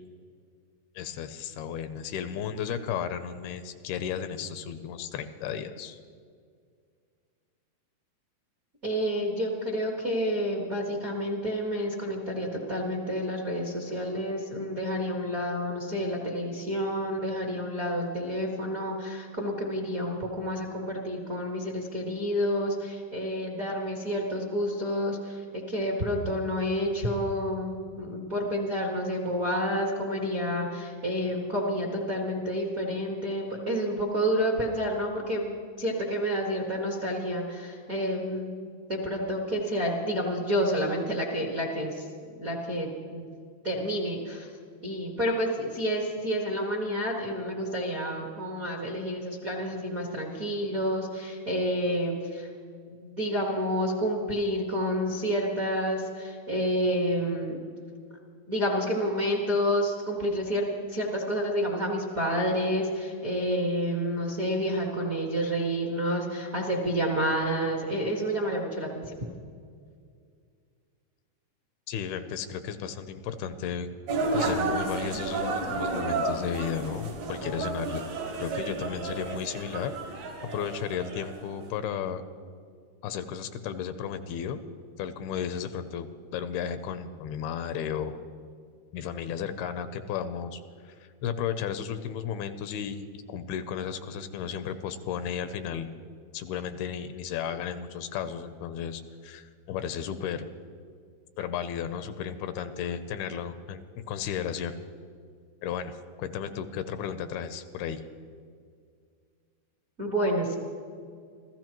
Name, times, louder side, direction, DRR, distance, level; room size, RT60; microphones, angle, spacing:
voice 1, 1.0-6.0 71.9-73.9 74.3-78.0 78.4-79.9 80.5-82.2 83.0-84.6 85.0-88.2 88.9-95.9 96.3-100.5 101.4-104.8 105.6-108.0, left 8 dB, 80° left, 10 dB, 2.5 m, -34 dB
voice 2, 8.8-38.6 38.9-42.1 42.4-43.3 43.6-44.5 44.8-52.5 53.0-57.6 58.5-69.1 110.0-110.5, equal, 40° right, -3 dB, 1.2 m, -29 dB
sound 1, 74.1-81.5, right 3 dB, 70° right, 4.4 m, -32 dB
27.5 x 15.5 x 3.0 m, 2.2 s
omnidirectional pair, 4.5 m